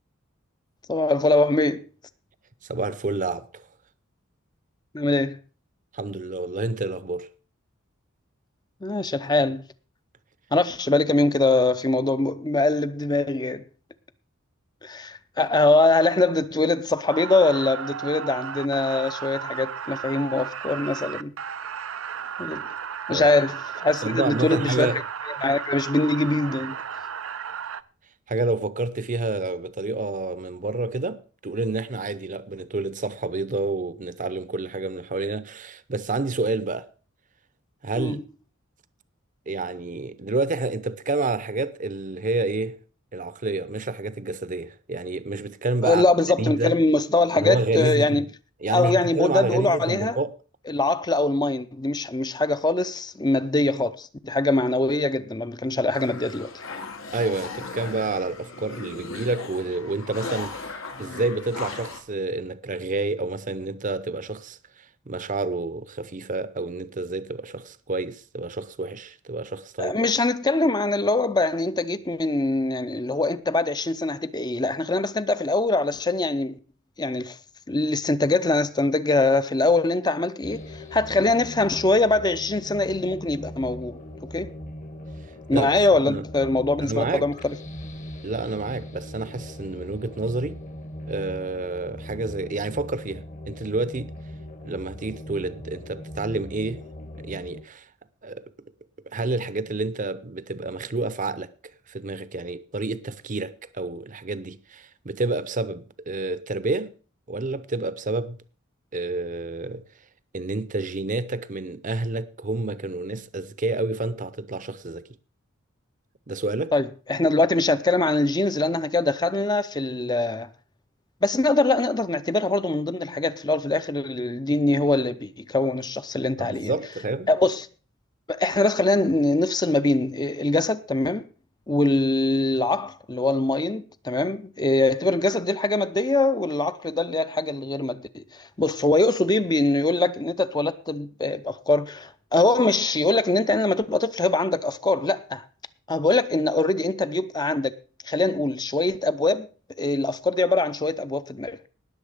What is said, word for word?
صباح الفل يا ابو حميد. صباح الفل يا عبدو. نعمل ايه؟ الحمد لله، والله انت إيه الاخبار؟ ماشي الحال. معرفش بقالي كام يوم كده في موضوع م- مقلب دماغي يعني. أ- هو هل احنا بنتولد صفحة بيضاء ولا بنتولد عندنا شوية حاجات مفاهيم وافكار مثلا؟ مش هو عارف، حاسس ان هم عامة بنتولد بشوية حاجة حاجات معانا كده مش بنيجي بيض يعني. حاجة لو فكرت فيها بطريقة من بره كده تقول ان احنا عادي، لا بنتولد صفحة بيضاء وبنتعلم كل حاجة من اللي حوالينا. بس عندي سؤال بقى. هل مم. يعني دلوقتي احنا انت بتتكلم على الحاجات اللي هي ايه العقلية، مش الحاجات الجسدية، يعني مش بتتكلم بقى على لا بالظبط، بنتكلم غريزة من مستوى ان هو الحاجات آه، غريزة يعني. ال... يعني او مش يعني بتتكلم ده على بيقولوا غريزة عليها البقاء. العقل او المايند، دي مش مش حاجة خالص مادية خالص، دي حاجة معنوية جدا، ما بنتكلمش على أي حاجة مادية دلوقتي. ايوه، انت بتتكلم بقى على الافكار اللي بتجيلك و... وانت مثلا ازاي بتطلع شخص انك رغاي، او مثلا ان انت تبقى شخص مشاعره خفيفة، او ان انت ازاي تبقى شخص كويس، تبقى شخص وحش، تبقى شخص طيب. مش هنتكلم عن اللي هو بقى يعني انت جيت من، يعني اللي هو انت بعد عشرين سنة هتبقى ايه، لا احنا خلينا بس نبدأ في الاول علشان يعني يعني الف- الاستنتاجات اللي هنستنتجها في الاول اللي انت عملت ايه هتخلينا نفهم شوية بعد عشرين سنة ايه اللي ممكن يبقى موجود. اوكي لا معايا بس ولا انت انا الموضوع انا بالنسبة لك وضع معاك. مختلف؟ لا انا معاك، بس انا حاسس ان من وجهة نظري أه حاجة زي، يعني فكر فيها انت دلوقتي لما هتيجي تتولد انت بتتعلم ايه يعني. هل الحاجات اللي انت بتبقى مخلوقة في عقلك في دماغك، يعني طريقة تفكيرك او الحاجات دي، بتبقى بسبب آه، تربية، ولا بتبقى بسبب آه، ان انت جيناتك من اهلك هم كانوا ناس اذكياء قوي فانت هتطلع شخص ذكي؟ ده سؤالك. طيب احنا دلوقتي مش هنتكلم عن الجينز لان احنا كده دخلنا في ال... بس نقدر، لا نقدر نعتبرها برضو من ضمن الحاجات في الاول وفي الاخر، الدي ان ايه هو اللي بيكون الشخص اللي انت عليه يعني. بالظبط، فاهم. بص، احنا بس خلينا نفصل ما بين الجسد تمام والعقل اللي هو المايند تمام. إيه، اعتبر الجسد دي الحاجه ماديه والعقل ده اللي هي الحاجه الغير ماديه. بص، هو يقصد ايه بانه يقول لك ان انت اتولدت ب- بافكار؟ هو مش يقول لك ان انت لما تبقى طفل هيبقى عندك افكار، لا. هو بقول لك ان اوريدي انت بيبقى عندك، خلينا نقول شويه ابواب. إيه، الافكار دي عباره عن شويه ابواب في دماغك.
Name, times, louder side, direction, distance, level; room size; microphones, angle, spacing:
voice 1, 0.9-1.8 4.9-5.4 8.8-9.6 10.5-13.6 14.8-21.3 22.4-22.6 23.1-25.0 25.4-26.8 38.0-38.2 45.8-48.2 48.7-50.2 50.7-56.5 69.8-76.6 77.0-77.4 77.7-84.0 84.3-84.5 85.5-87.6 116.7-120.5 121.2-126.7 127.3-127.7 128.3-131.3 131.7-145.4 145.9-147.7 148.0-149.5 149.8-151.7, left 2 dB, 20° left, 0.7 m, -23 dB
voice 2, 2.6-3.6 5.9-7.3 23.1-23.3 24.0-25.0 28.3-36.9 37.8-38.2 39.5-42.8 43.1-46.0 46.4-46.8 47.3-48.2 48.6-50.3 57.1-70.0 85.5-85.7 86.1-86.2 86.8-87.3 88.2-90.6 91.1-94.1 94.6-96.8 97.2-97.9 98.2-98.5 99.1-101.5 101.9-107.0 107.3-108.4 108.9-109.8 110.3-115.0 116.3-116.7 126.4-127.3, right 3 dB, 40° right, 0.8 m, -29 dB
sound 1, 17.1-27.8, right 7 dB, 75° right, 0.6 m, -34 dB
sound 2, 55.9-62.0, left 3 dB, 80° left, 2.0 m, -37 dB
sound 3, 80.4-97.6, left 1 dB, 35° left, 1.3 m, -40 dB
19.0 x 7.2 x 5.0 m
head